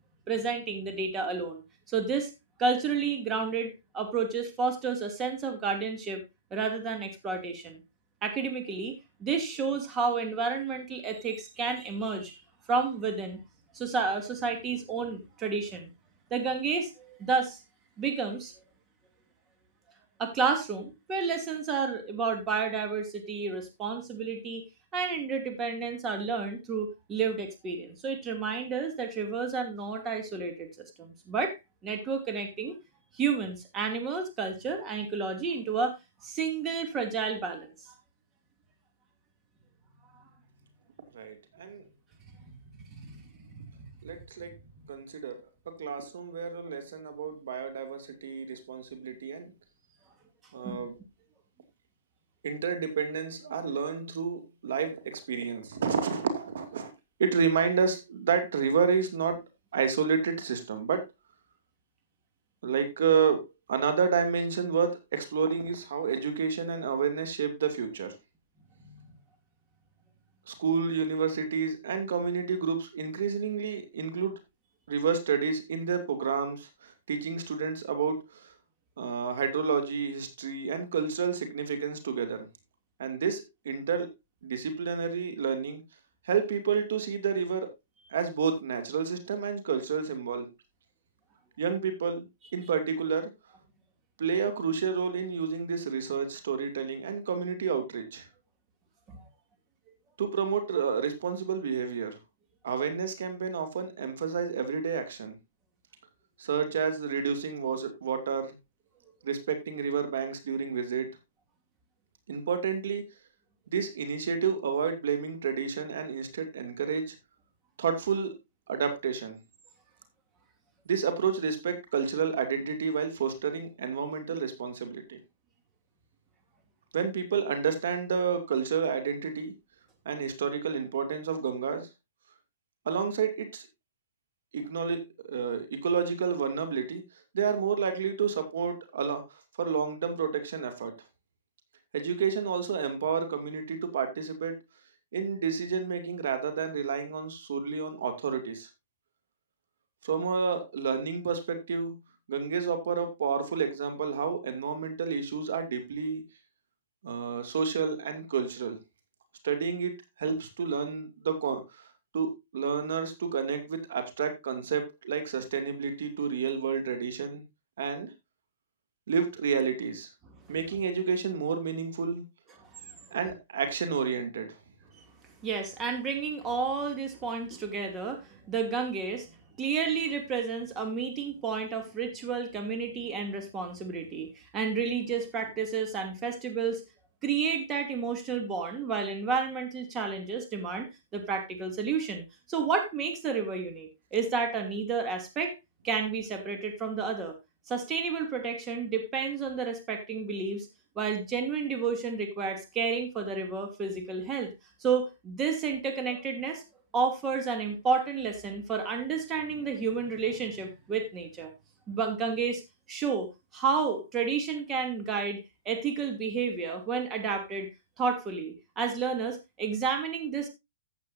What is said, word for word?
presenting the data alone. So, this culturally grounded approaches fosters a sense of guardianship rather than exploitation. Academically, this shows how environmental ethics can emerge from within soci- society's own tradition. The Ganges thus becomes a classroom where lessons are about biodiversity, responsibility, and interdependence are learned through lived experience. So it reminds us that rivers are not isolated systems, but network connecting humans, animals, culture, and ecology into a single fragile balance. Right. And let's like consider a classroom where a lesson about biodiversity, responsibility, and uh, interdependence are learned through live experience. It reminds us that river is not isolated system, but like uh, another dimension worth exploring is how education and awareness shape the future. School, universities, and community groups increasingly include river studies in their programs, teaching students about uh, hydrology, history, and cultural significance together. And this interdisciplinary learning help people to see the river as both natural system and cultural symbol. Young people, in particular, play a crucial role in using this research, storytelling, and community outreach to promote uh, responsible behavior. Awareness campaign often emphasize everyday action, such as reducing was- water, respecting river banks during visit. Importantly, this initiative avoid blaming tradition and instead encourage thoughtful adaptation. This approach respects cultural identity while fostering environmental responsibility. When people understand the cultural identity and historical importance of Gangas, alongside its econo- uh, ecological vulnerability, they are more likely to support alo- for long-term protection effort. Education also empower community to participate in decision making rather than relying on solely on authorities. From a learning perspective, Ganges offer a powerful example how environmental issues are deeply uh, social and cultural. Studying it helps to learn the co- to learners to connect with abstract concepts like sustainability to real world tradition and lived realities, making education more meaningful and action oriented. Yes, and bringing all these points together, the Ganges clearly represents a meeting point of ritual, community, and responsibility. And religious practices and festivals create that emotional bond, while environmental challenges demand the practical solution. So, what makes the river unique is that a neither aspect can be separated from the other. Sustainable protection depends on the respecting beliefs, while genuine devotion requires caring for the river physical health. So, this interconnectedness offers an important lesson for understanding the human relationship with nature. But Ganges show how tradition can guide ethical behavior when adapted thoughtfully. As learners, examining this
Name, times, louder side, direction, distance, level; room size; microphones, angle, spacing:
voice 1, 0.3-1.6 1.9-2.3 2.6-6.2 6.5-7.8 8.2-8.9 9.2-12.4 12.7-13.4 13.7-15.9 16.3-17.6 18.0-18.5 20.2-24.6 24.9-30.7 31.0-31.6 31.8-32.7 33.1-37.9 42.4-42.6 42.9-43.2 43.7-43.8 50.6-50.9 68.8-69.1 99.1-99.2 175.4-179.3 179.6-186.8 187.2-195.5 195.8-197.3 197.7-200.7 201.0-204.5 204.8-206.6 206.9-211.5 211.9-212.6 212.9-217.7 218.0-220.5, right 5 dB, 20° right, 2.5 m, -31 dB
voice 2, 41.1-41.8 44.0-44.5 44.9-45.4 45.7-49.5 50.5-51.0 52.4-56.9 57.2-59.4 59.7-61.0 62.6-68.1 70.5-74.3 74.9-78.5 79.0-82.5 83.0-84.1 84.4-85.8 86.2-87.7 88.1-90.5 91.6-92.3 92.5-93.3 94.2-98.2 100.2-102.2 102.6-105.4 106.4-108.6 109.2-111.1 112.3-113.0 113.7-117.1 117.8-118.3 118.7-119.4 120.9-125.2 126.9-129.5 130.0-131.9 132.9-133.6 134.5-137.0 137.3-139.2 139.6-140.9 141.9-144.5 145.1-148.7 150.0-152.0 152.3-156.2 157.0-158.8 159.4-159.9 160.2-161.8 162.1-167.4 167.8-168.1 169.1-170.1 170.5-172.2 173.1-174.5, right 6 dB, 75° right, 2.5 m, -30 dB
14.5 x 8.3 x 2.7 m
hypercardioid pair, 150°, 0 cm